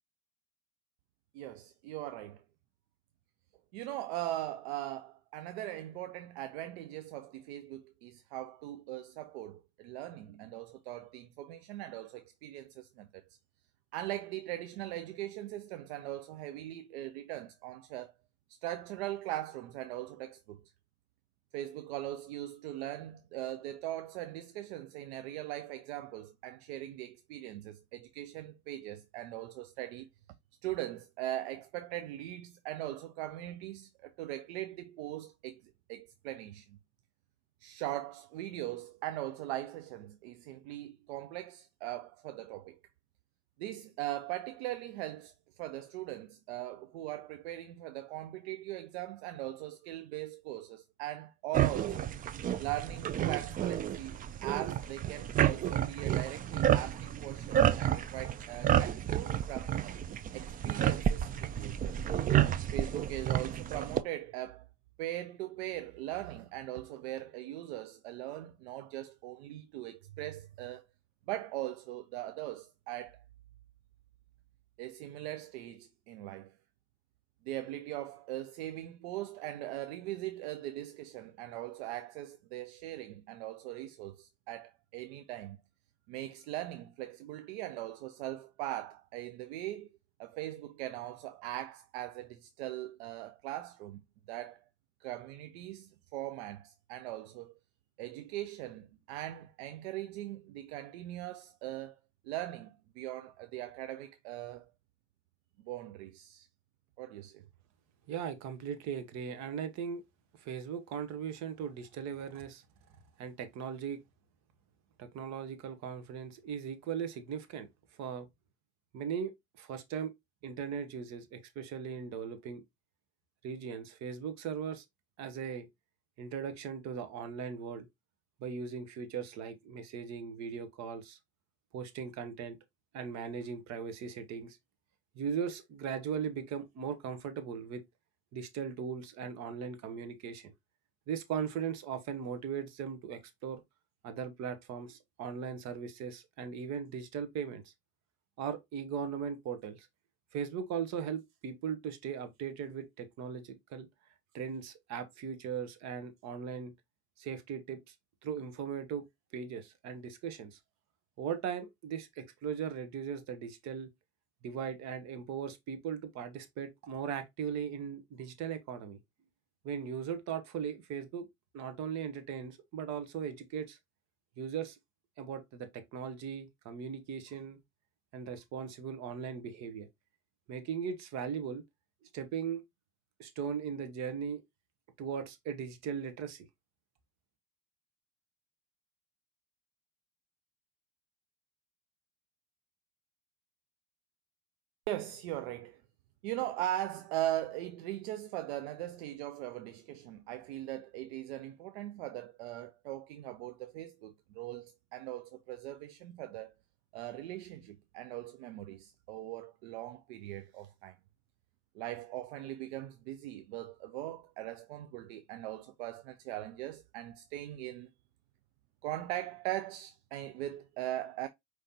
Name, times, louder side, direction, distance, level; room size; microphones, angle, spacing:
voice 1, 1.3-2.4 3.7-13.2 13.9-18.1 18.5-20.6 21.5-30.1 30.6-36.8 37.6-42.8 43.6-45.3 45.6-52.1 52.6-59.8 60.3-62.1 62.7-64.7 65.0-70.8 71.3-73.2 74.8-76.5 77.4-85.6 86.1-89.9 90.2-94.0 94.3-94.6 95.0-97.6 98.0-102.0 102.2-104.7 105.6-106.5 107.0-107.5 194.9-195.8 196.2-206.5 206.9-211.0 211.7-217.9 218.8-221.3, right 15 dB, 70° right, 0.6 m, -40 dB
sound 1, 51.5-64.0, right 11 dB, 25° right, 0.4 m, -30 dB
voice 2, 108.1-110.0 110.4-112.6 113.2-114.0 115.0-117.7 118.0-118.3 118.9-120.1 120.4-122.6 123.4-124.8 125.2-125.7 126.2-127.9 128.4-131.2 131.7-132.6 132.9-134.6 135.1-137.8 138.3-140.5 141.1-143.6 144.0-147.7 148.4-149.9 150.3-153.9 154.3-156.7 157.2-157.9 158.2-159.0 159.3-160.6 161.2-163.9 164.4-169.0 169.6-171.3 171.5-173.8 174.4-174.8 175.2-177.6 178.1-179.9 180.5-181.6 182.1-182.6 183.2-184.4 185.0-186.5, right 7 dB, 55° right, 1.2 m, -38 dB
5.2 x 3.2 x 2.9 m
hypercardioid pair, 90°, 33 cm